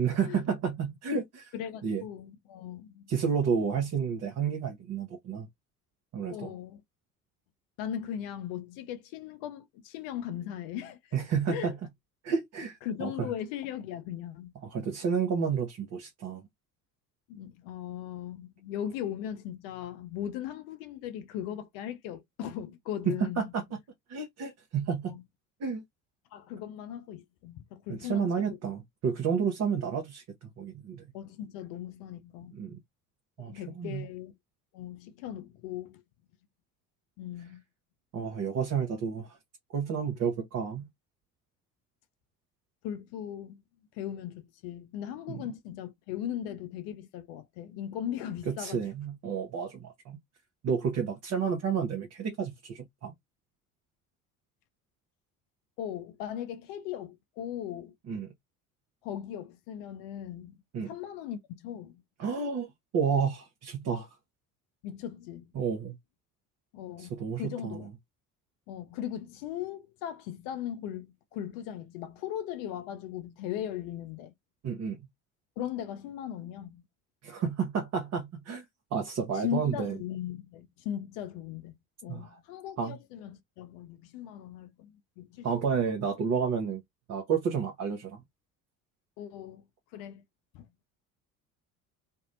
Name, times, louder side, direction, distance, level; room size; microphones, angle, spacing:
voice 1, 0.0-1.5 1.8-2.0 3.1-5.5 6.1-6.6 11.1-11.8 12.2-13.3 14.6-16.4 23.1-23.8 24.1-25.2 25.6-25.8 27.9-31.1 32.5-32.8 33.4-34.1 38.1-39.4 39.7-40.9 45.3-45.4 48.5-50.2 50.6-53.1 58.1-58.3 60.7-60.9 62.2-64.1 65.5-66.0 67.0-67.9 74.6-75.0 77.2-78.6 78.9-80.0 82.1-82.4 82.8-83.0 85.4-86.8 87.1-88.2, right 6 dB, 35° right, 0.7 m, -31 dB
voice 2, 1.5-3.0 6.3-6.8 7.8-11.2 11.5-11.7 12.8-14.5 17.3-23.5 25.1-25.2 26.3-28.6 31.1-32.6 33.4-34.3 34.7-36.0 37.2-37.6 42.8-43.6 43.9-48.9 55.8-57.9 59.0-60.6 60.9-62.0 64.8-65.5 66.7-67.9 68.7-74.3 75.6-76.8 79.3-81.7 82.0-85.5 89.2-89.6 89.9-90.2 90.5-90.7, left 10 dB, 50° left, 0.5 m, -38 dB
2.6 x 2.0 x 2.4 m
figure-of-eight pair, 60°, 44 cm